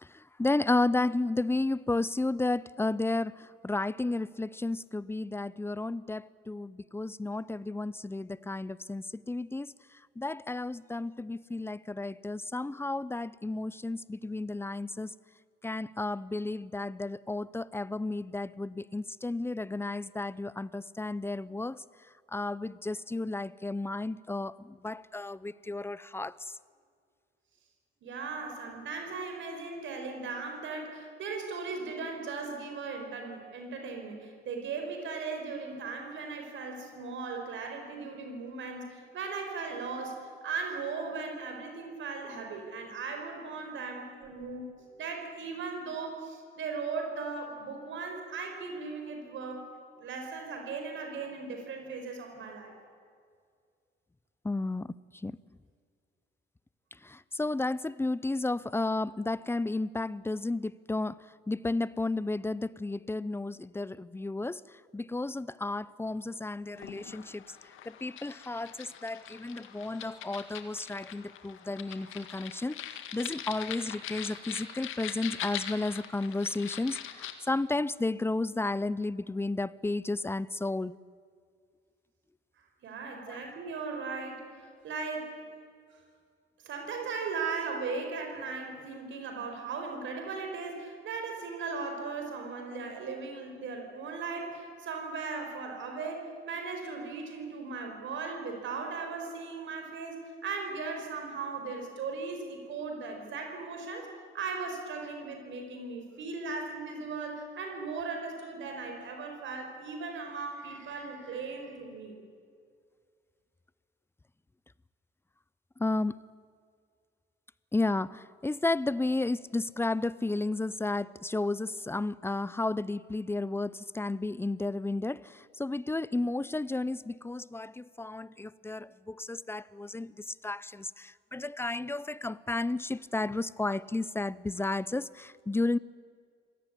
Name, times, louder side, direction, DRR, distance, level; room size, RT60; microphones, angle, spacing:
voice 1, 0.0-15.1 15.6-21.8 22.3-26.6 54.4-55.4 56.9-67.6 67.9-81.0 83.3-83.5 115.8-116.2 117.7-135.8, left 2 dB, 10° left, 20 dB, 0.6 m, -33 dB
voice 2, 28.0-49.7 50.0-52.7 82.8-84.5 84.8-85.3 85.9-86.0 86.6-104.1 104.3-112.2, right 4 dB, 75° right, 3 dB, 4.9 m, -38 dB
sound 1, 66.7-77.3, left 10 dB, 85° left, 2.0 m, -42 dB
26.0 x 18.0 x 9.9 m, 2.1 s
cardioid pair, 90°, 20 cm